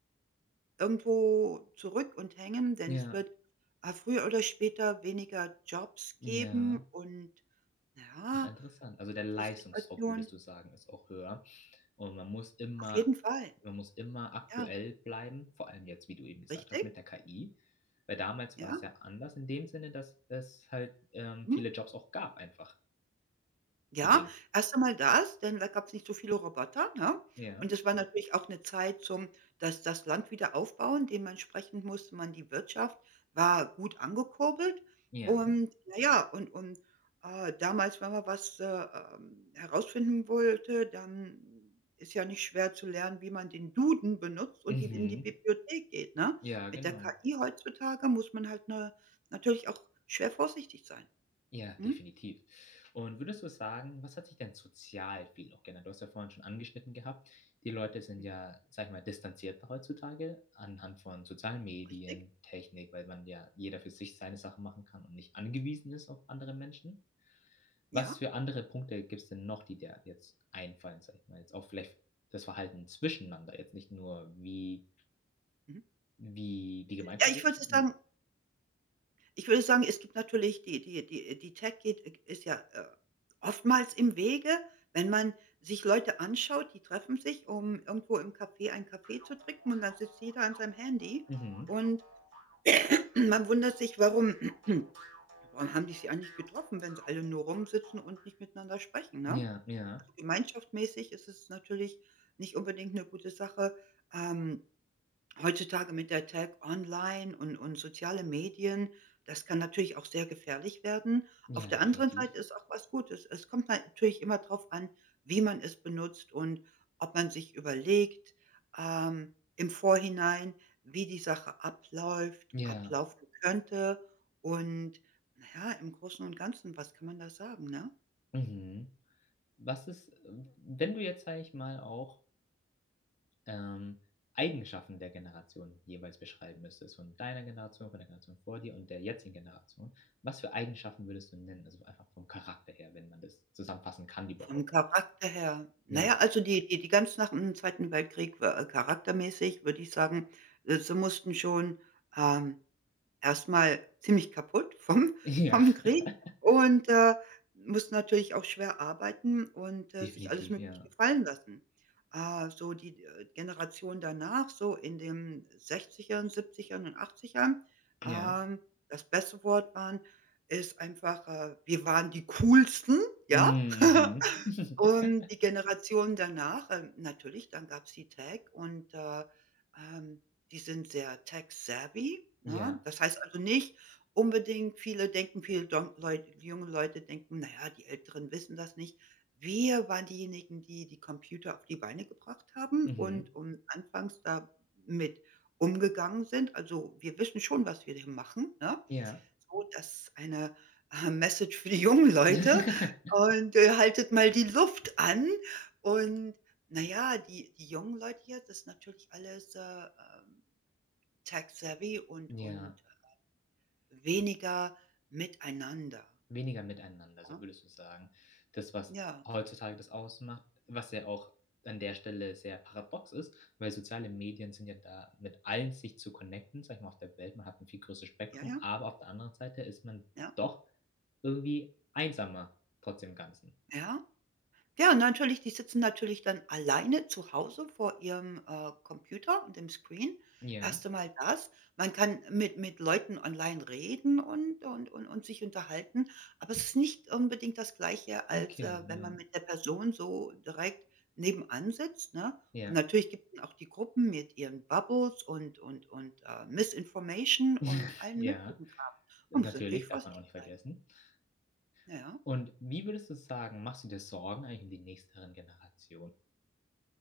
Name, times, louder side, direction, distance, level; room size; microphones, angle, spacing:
voice 1, 0.8-3.2 3.8-7.3 8.0-8.5 10.0-10.3 12.9-13.5 14.5-14.7 16.7-16.8 18.6-18.8 21.5-21.6 23.9-24.2 24.5-27.2 27.6-29.3 29.6-32.9 33.4-34.7 35.3-36.8 37.2-41.6 42.0-45.1 45.4-46.3 47.0-47.5 47.8-48.9 49.4-49.7 50.1-51.0 51.8-51.9 67.9-68.0 75.7-75.8 77.2-77.9 79.4-82.0 82.3-82.9 83.4-84.6 84.9-85.3 85.6-86.6 86.9-88.3 88.6-89.2 89.7-91.2 91.7-92.0 92.6-94.8 95.5-98.2 98.6-99.4 100.2-101.2 101.5-101.9 102.4-103.7 104.1-104.6 105.4-108.9 109.3-111.2 111.6-114.9 115.3-116.6 117.0-118.1 118.7-119.3 119.6-120.5 120.9-122.4 122.7-123.1 123.4-124.0 124.4-124.9 125.4-127.9 144.5-151.7 152.1-152.6 153.2-155.3 155.5-156.0 156.4-160.6 161.0-161.6 162.1-167.6 168.1-168.6 168.9-170.0 170.5-173.5 173.8-174.5 174.8-179.2 179.7-180.2 180.5-182.2 182.4-188.9 189.4-194.5 194.9-195.1 195.6-198.8 199.5-200.5 200.9-206.3 206.7-208.6 209.1-210.2 211.3-212.7 214.0-214.7 215.1-216.0 217.2-217.4 218.9-219.2 228.3-228.6 230.2-230.3 233.7-234.0 234.8-240.1 240.6-241.5 241.8-250.7 251.2-251.9 252.1-252.3 252.7-253.1 253.3-253.5 253.8-258.3 258.8-258.9 259.3-260.0 260.4-260.5 261.9-262.2, right 5 dB, 40° right, 0.3 m, -32 dB
voice 2, 2.9-3.2 6.2-6.8 8.3-13.0 13.6-17.5 18.1-21.9 22.1-22.7 24.0-24.2 27.4-27.7 35.1-35.5 44.7-45.2 46.4-47.1 51.5-67.0 67.9-71.9 72.3-74.8 76.2-77.4 77.7-77.8 91.3-91.7 99.3-100.0 111.5-112.2 122.5-122.9 128.3-128.9 129.6-132.1 133.5-134.0 134.3-144.6 145.9-146.1 155.2-155.7 160.0-160.8 168.0-168.4 173.3-174.8 182.4-182.8 192.9-193.2 198.9-199.2 202.3-202.9 212.3-212.7 216.3-218.9 219.2-220.4 220.7-221.3 221.6-230.0 230.4-230.6 231.2-231.7 231.9-232.5 232.8-233.5 240.4-240.8 248.3-249.2 252.5-252.8 257.6-258.5 259.3-261.1 262.3-266.1, left 2 dB, 40° left, 0.7 m, -41 dB
sound 1, 89.0-98.3, right 2 dB, 85° right, 2.1 m, -55 dB
4.6 x 4.2 x 5.3 m
head